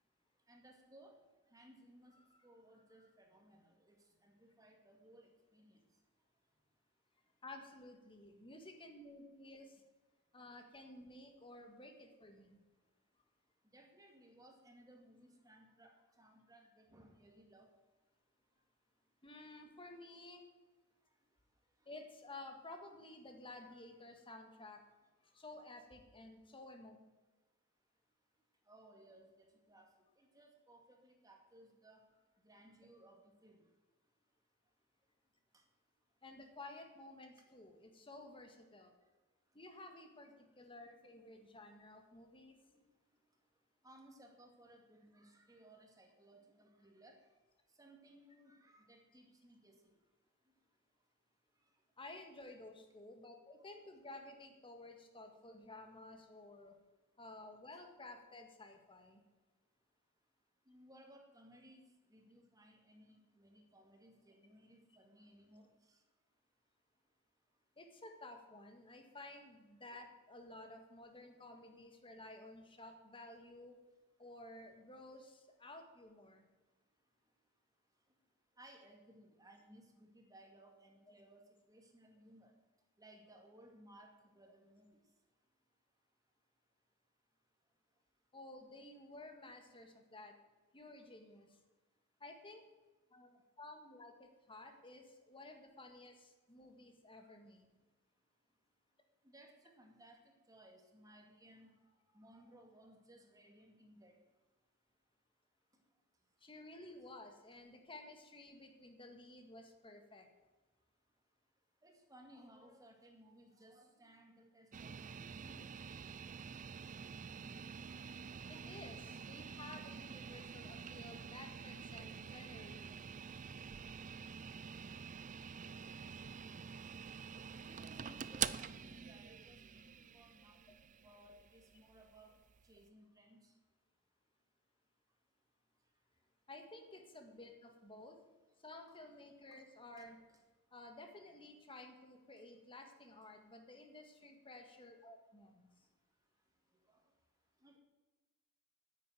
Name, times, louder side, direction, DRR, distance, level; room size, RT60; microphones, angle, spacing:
voice 1, 0.5-1.2 1.5-5.8 13.6-17.7 28.7-32.0 32.4-33.6 35.5-35.6 42.7-42.8 43.8-47.2 47.8-49.9 60.7-66.0 78.6-82.5 83.0-85.0 97.2-97.4 99.2-100.2 100.5-101.7 102.1-104.2 111.8-116.0 117.8-118.7 119.0-119.2 127.6-130.6 131.0-132.4 132.6-133.5 139.5-140.1 146.9-147.0 147.6-147.8, right 1 dB, 15° right, 2 dB, 2.2 m, -62 dB
voice 2, 7.4-9.8 10.3-12.6 19.2-20.4 21.9-24.8 25.2-27.0 36.2-38.9 39.5-42.6 52.0-56.7 57.2-59.2 67.8-73.8 74.2-76.4 88.3-90.4 90.7-91.6 92.2-92.6 93.1-93.3 93.6-97.8 106.4-110.3 118.5-123.2 130.7-130.8 136.5-138.2 138.6-140.2 140.7-145.7, left 2 dB, 25° left, 5 dB, 1.8 m, -54 dB
sound 1, 114.7-132.8, right 7 dB, 35° right, 0.5 m, -47 dB
9.9 x 9.4 x 9.3 m, 1.2 s
head